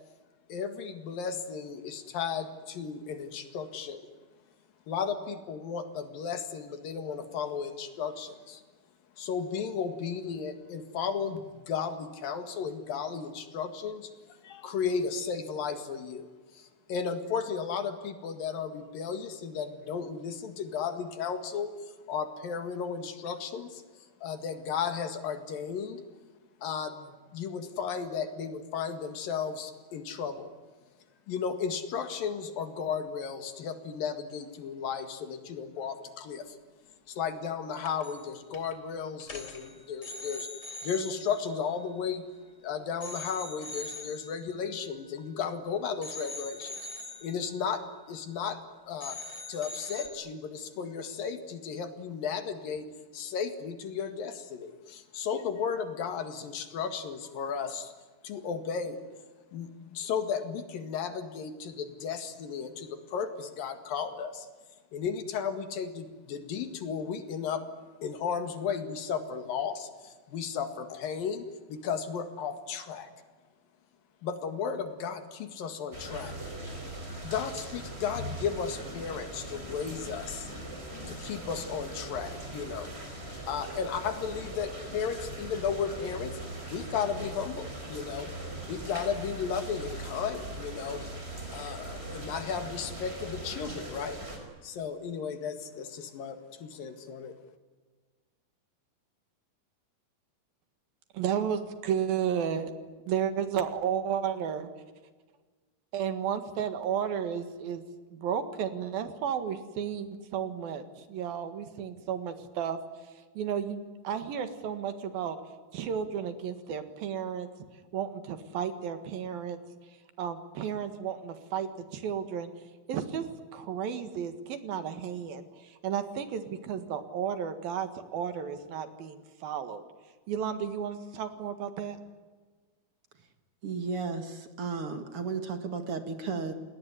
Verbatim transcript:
every blessing is tied to an instruction. A lot of people want the blessing, but they don't want to follow instructions. So being obedient and following godly counsel and godly instructions create a safe life for you. And unfortunately, a lot of people that are rebellious and that don't listen to godly counsel or parental instructions uh, that God has ordained, uh, you would find that they would find themselves in trouble. You know, instructions are guardrails to help you navigate through life so that you don't go off the cliff. It's like down the highway, there's guardrails, there's, there's, there's, there's instructions all the way uh, down the highway, there's, there's regulations, and you got to go by those regulations. And it's not, it's not uh, to upset you, but it's for your safety, to help you navigate safely to your destiny. So the Word of God is instructions for us to obey, so that we can navigate to the destiny and to the purpose God called us. And anytime we take the, the detour, we end up in harm's way. We suffer loss, we suffer pain because we're off track. But the Word of God keeps us on track. God speaks, God give us parents to raise us, to keep us on track, you know. Uh, and I believe that parents, even though we're parents, we've got to be humble, you know. We've got to be loving and kind, you know, uh, and not have respect for the children, right? So anyway, that's that's just my two cents on it. That was good. There's an order. And once that order is, is broken, that's why we're seeing so much, y'all. We're seeing so much stuff. You know, you, I hear so much about children against their parents, wanting to fight their parents, um, parents wanting to fight the children. It's just crazy. It's getting out of hand. And I think it's because the order, God's order, is not being followed. Yolanda, you want to talk more about that? Yes, um, I want to talk about that because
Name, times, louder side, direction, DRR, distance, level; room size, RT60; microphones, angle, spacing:
voice 1, 0.5-4.0 4.9-8.6 9.2-14.1 14.4-16.3 16.5-21.7 22.1-23.8 24.2-26.0 26.6-30.5 31.3-36.6 37.1-40.5 40.8-42.2 42.6-46.8 47.2-48.6 48.9-49.2 49.5-52.9 53.1-57.9 58.2-59.0 59.5-64.5 64.9-67.6 68.0-73.1 74.2-76.4 77.2-80.5 81.1-82.9 83.5-86.3 86.7-88.3 88.7-91.1 91.5-94.2 94.6-97.4, left 6 dB, 65° left, 8 dB, 3.5 m, -34 dB
sound 1, 37.8-38.3 38.5-38.8 39.2-42.6 43.0-45.6 46.0-48.7 49.0-50.1, left 2 dB, 25° left, 3.6 m, -44 dB
sound 2, 75.9-94.4, right 1 dB, 15° right, 5.1 m, -40 dB
voice 2, 101.1-102.7 103.1-104.7 105.9-107.8 108.1-112.8 113.3-115.4 115.7-117.5 117.9-119.6 120.2-122.5 122.9-123.3 123.5-129.8 130.3-132.0, right 8 dB, 70° right, 10 dB, 3.5 m, -33 dB
voice 3, 133.6-136.5, right 4 dB, 45° right, 8 dB, 2.1 m, -34 dB
29.0 x 19.5 x 9.7 m, 1.4 s
omnidirectional pair, 4.4 m